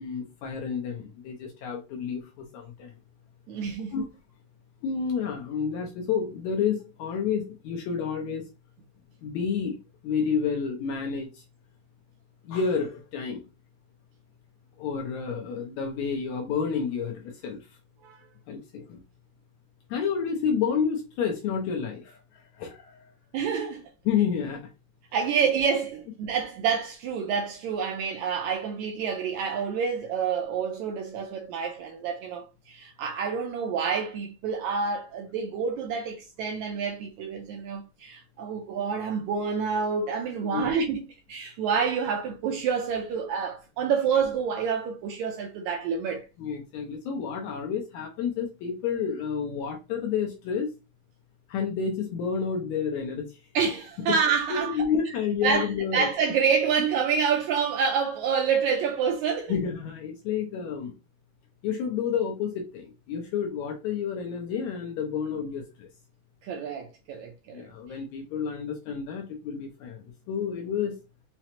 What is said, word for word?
mm, fire in them. They just have to live for some time. Mm, yeah, mm, that's so. There is always, you should always be very well manage your time, or uh, the way you are burning yourself. I'll say. I always say, burn your stress, not your life. Yeah. Uh, ye- yes, that's that's true. That's true. I mean, uh, I completely agree. I always uh, also discuss with my friends that you know, I, I don't know why people are they go to that extent and where people will say, you know, oh God, I'm burnout. I mean, why, why you have to push yourself to uh, on the first go? Why you have to push yourself to that limit? Yeah, exactly. So what always happens is people uh, water their stress and they just burn out their energy. And yeah, That's bro. that's a great one coming out from a, a, a literature person. Yeah, it's like um, you should do the opposite thing. You should water your energy and burn out your stress. Correct, correct, Yeah, correct. when people understand that, it will be fine. So it was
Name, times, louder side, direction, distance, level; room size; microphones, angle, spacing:
voice 1, 0.0-2.9 3.9-4.1 4.8-8.5 9.2-9.8 10.0-11.4 12.4-13.4 14.8-17.7 18.5-19.0 19.9-22.2 22.5-23.1 24.1-24.6 40.4-40.7 46.4-50.7 51.5-53.3 54.1-54.2 54.5-56.1 59.5-60.9 61.6-65.9 67.5-71.0, left 6 dB, 80° left, 1.8 m, -30 dB
voice 2, 3.5-3.9 18.0-18.2 23.3-23.8 25.1-41.0 41.3-46.3 53.6-54.8 55.4-59.6 66.4-67.7, right 6 dB, 80° right, 1.8 m, -28 dB
5.7 x 2.1 x 2.9 m
omnidirectional pair, 3.8 m